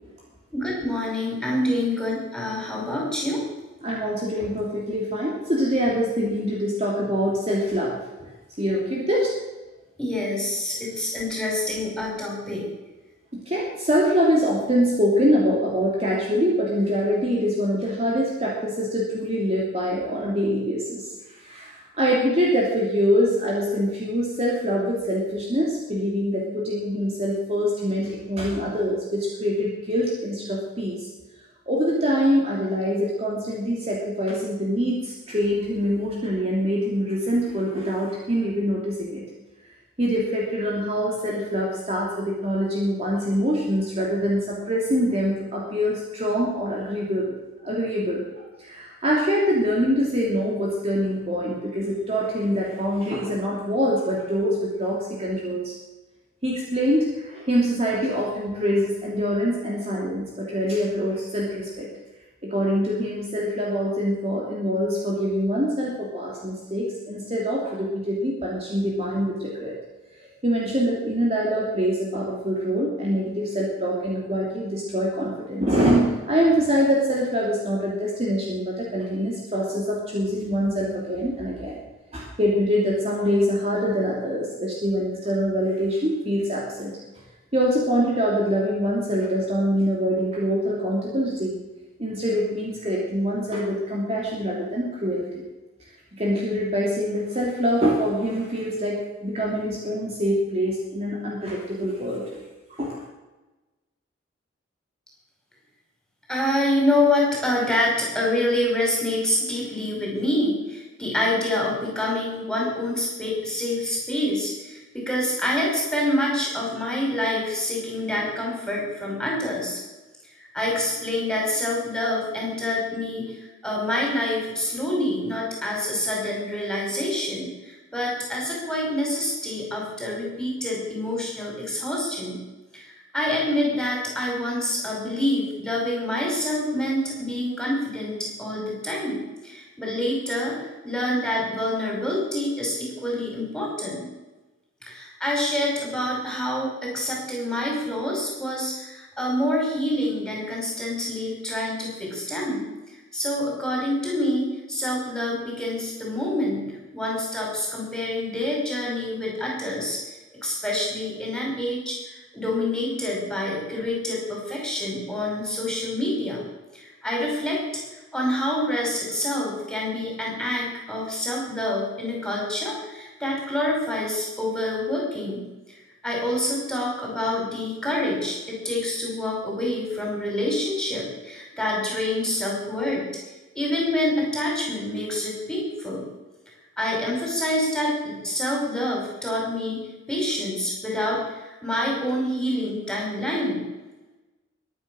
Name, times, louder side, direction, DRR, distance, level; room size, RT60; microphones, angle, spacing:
voice 1, 0.5-3.4 10.0-12.6 106.3-119.8 120.4-132.4 132.7-144.1 144.9-152.7 153.1-156.7 156.9-160.0 160.3-166.5 166.7-167.6 168.1-175.4 176.0-183.1 183.5-186.1 186.8-189.8 190.1-193.6, left 1 dB, 5° left, -2 dB, 5.5 m, -27 dB
voice 2, 3.8-8.3 8.6-9.4 13.3-31.1 31.7-39.2 40.0-47.3 47.6-55.7 56.4-61.9 62.4-69.7 70.2-81.8 82.1-86.9 87.5-91.5 92.0-95.4 96.1-102.2 102.8-102.9, equal, 30° right, -3 dB, 3.0 m, -24 dB
22.5 x 9.4 x 6.4 m, 1.1 s
head